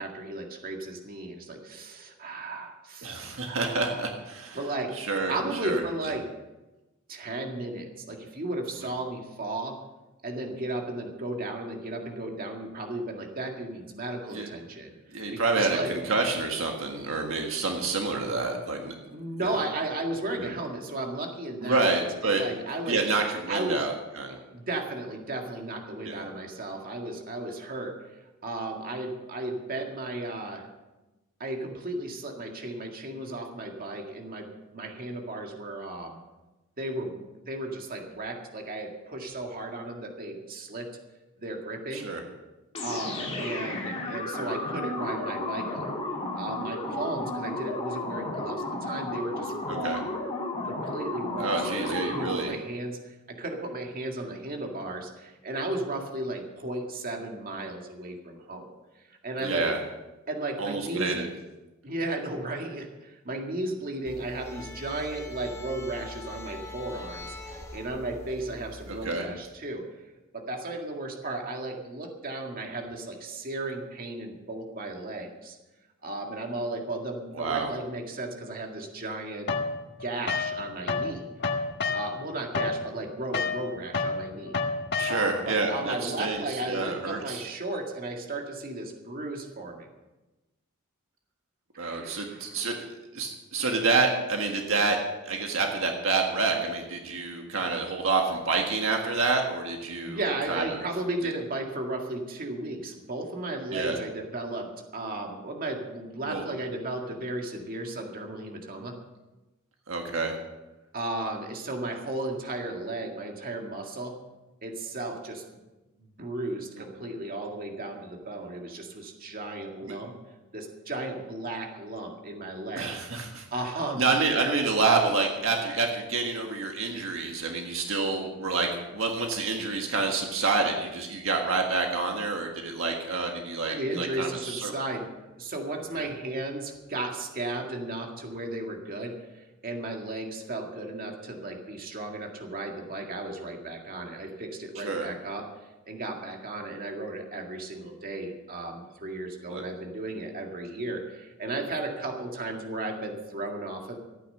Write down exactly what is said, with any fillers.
after he like scrapes his knee, it's like, ah. But like, Sure, probably for sure, like sure. ten minutes. Like if you would have saw me fall and then get up and then go down and then get up and go down, you'd probably have been like, that dude needs medical Yeah. attention. Yeah, you probably Because had a like concussion or something, or maybe something similar to that, like, n no, I I, I was wearing a helmet, so I'm lucky in that sense. Right, But but like I yeah, was knocked your I wind was out, kinda. definitely, definitely knocked the wind out Yeah. of myself. I was I was hurt. Um, I had I had bent my uh I had completely slipped my chain. My chain was off my bike and my my handlebars were um they were they were just like wrecked. Like I had pushed so hard on them that they slipped their gripping. Sure. Um, and and so I couldn't ride my bike up. Uh, my palms, because I didn't wasn't wearing gloves at the time, they were just Okay. raw, completely raw. Oh, So I jeez, yeah, couldn't you even put my really hands I couldn't put my hands on the handlebars, and I was roughly like point seven miles away from home. And I like Yeah, and like my almost made knees it. yeah, I know, right? My knees bleeding. I have these giant like road rashes on my forearms, and on my face I have some road Okay. rash too. But that's not even the worst part. I like look down and I have this like searing pain in both my legs. Um, and I'm all like, well, the, the right leg Wow. makes sense because I have this giant gash on my knee. Uh, well, not gash, but like road road rash on my knee. Um, Sure, but yeah, on my that left leg, stings, I yeah, it lift up my hurts. shorts and I start to see this bruise forming. Oh, so so so did that I mean, did that I guess after that bad wreck, I mean, did you kinda hold off from biking after that, or did you Yeah, I, kind I of probably didn't bike for roughly two weeks. Both of my legs, I Yeah. developed, um, with my left leg, Well I developed a very severe subdermal hematoma. Okay. Um, so my whole entire leg, my entire muscle itself just bruised completely all the way down to the bone. It was just this giant lump, this giant black lump in my leg. Um, No, I mean I didn't mean to laugh, but, like, after after getting over your injuries, I mean, you still were, like on once the injuries kinda subsided, you just you got right back on there, or did it, like, uh did you, the like like, kind injuries of circle subside. So once my hands got scabbed enough to where they were good, and my legs felt good enough to like be strong enough to ride the bike, I was right back on it. I fixed it right back Sure. up and got back on it, and I rode it every single day um, three years ago, and I've But been doing it every year. And I've had a couple times where I've been thrown off of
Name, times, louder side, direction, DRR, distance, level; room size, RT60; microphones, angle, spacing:
voice 1, 0.0-4.0 4.5-4.9 5.3-6.2 7.1-9.7 10.2-14.9 15.5-15.9 19.1-21.8 22.3-23.0 23.5-23.9 24.5-30.7 31.4-36.2 36.8-40.9 41.4-42.0 42.8-46.0 46.3-50.1 50.6-58.7 59.1-59.7 60.3-61.2 61.8-69.8 70.3-75.6 76.0-79.5 80.0-81.6 81.9-84.6 85.1-89.9 91.7-92.6 100.0-104.7 104.9-109.0 110.9-114.1 114.6-115.6 116.0-120.1 120.5-122.9 123.5-124.0 124.4-124.5 133.7-135.1 135.4-145.5 145.9-154.0, right 2 dB, 40° right, 2 dB, 2.0 m, -35 dB
voice 2, 3.0-4.6 4.9-6.1 14.3-14.5 15.1-18.9 19.4-19.5 20.4-20.5 21.6-22.4 22.9-24.4 26.0-26.2 41.9-42.2 49.7-50.0 51.4-52.5 59.4-59.8 60.6-61.3 69.0-69.3 77.3-77.7 85.0-87.5 91.8-95.0 95.2-100.2 100.5-100.8 101.2-101.3 103.7-104.0 106.3-106.4 109.9-110.3 119.8-120.0 122.8-123.5 124.0-134.7 135.9-136.1 144.7-145.1 149.5-149.6, right 3 dB, 65° right, 2 dB, 1.7 m, -28 dB
sound 1, 42.7-52.6, left 2 dB, 30° left, 2.9 m, -33 dB
sound 2, 64.1-69.1, left 2 dB, 15° left, 1.7 m, -43 dB
sound 3, 79.5-81.1 81.4-85.5, left 4 dB, 50° left, 1.4 m, -30 dB
14.5 x 9.2 x 6.7 m, 1.1 s
head